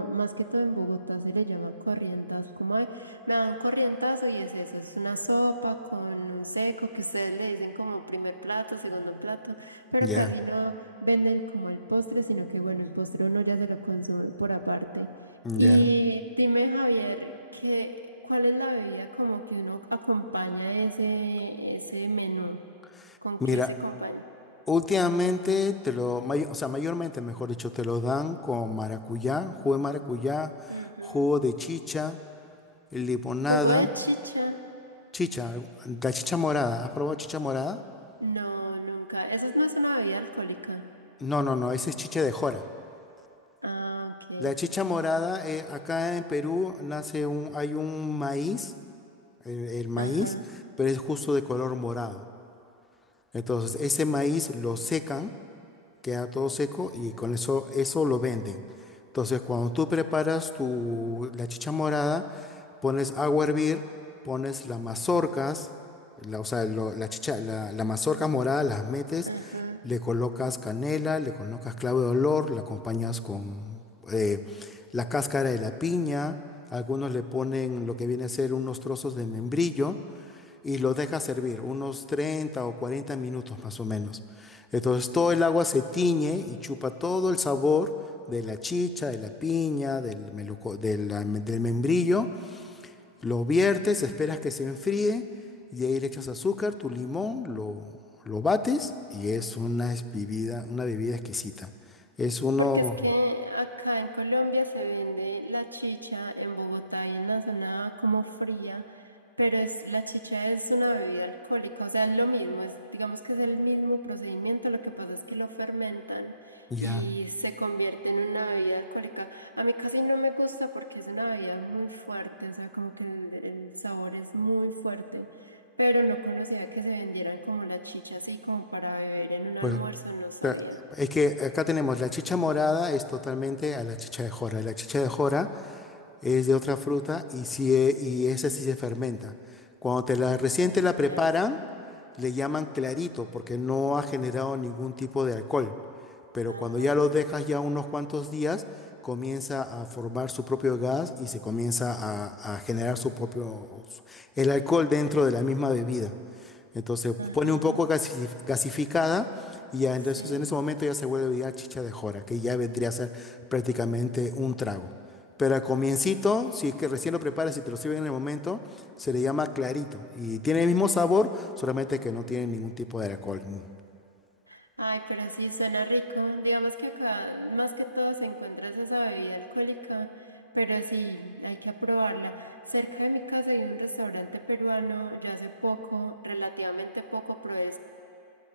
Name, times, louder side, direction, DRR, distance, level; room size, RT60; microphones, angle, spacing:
voice 1, 0.0-10.8 11.0-15.1 15.6-18.0 18.2-22.6 23.2-24.2 30.7-31.3 33.5-34.6 38.2-40.8 43.6-44.5 50.0-50.4 69.3-69.8 102.6-109.0 109.4-125.3 125.8-130.8 140.3-140.4 141.1-141.3 146.5-147.0 157.2-157.8 160.2-160.5 174.5-180.1 180.5-187.8, right 1 dB, 85° right, 8 dB, 0.3 m, -29 dB
voice 2, 15.4-15.9 23.0-23.1 23.4-23.7 24.7-32.2 32.9-33.9 35.1-37.8 41.2-42.6 44.4-48.7 49.4-50.3 50.8-52.3 53.3-55.3 56.0-58.6 59.1-62.6 62.8-63.8 64.2-65.7 66.2-69.3 69.8-76.4 76.7-80.0 80.6-87.9 88.3-92.7 93.2-95.2 95.7-97.9 98.3-101.7 102.2-102.9 116.7-117.1 129.6-129.8 130.4-130.6 130.9-135.8 136.2-139.3 139.8-141.6 142.2-145.7 146.3-148.6 149.0-156.1 156.4-159.3 159.7-164.9 165.4-168.6 169.0-173.6, left 4 dB, 15° left, 9 dB, 0.5 m, -28 dB
10.5 x 7.9 x 8.4 m, 2.7 s
figure-of-eight pair, 90°, 0 cm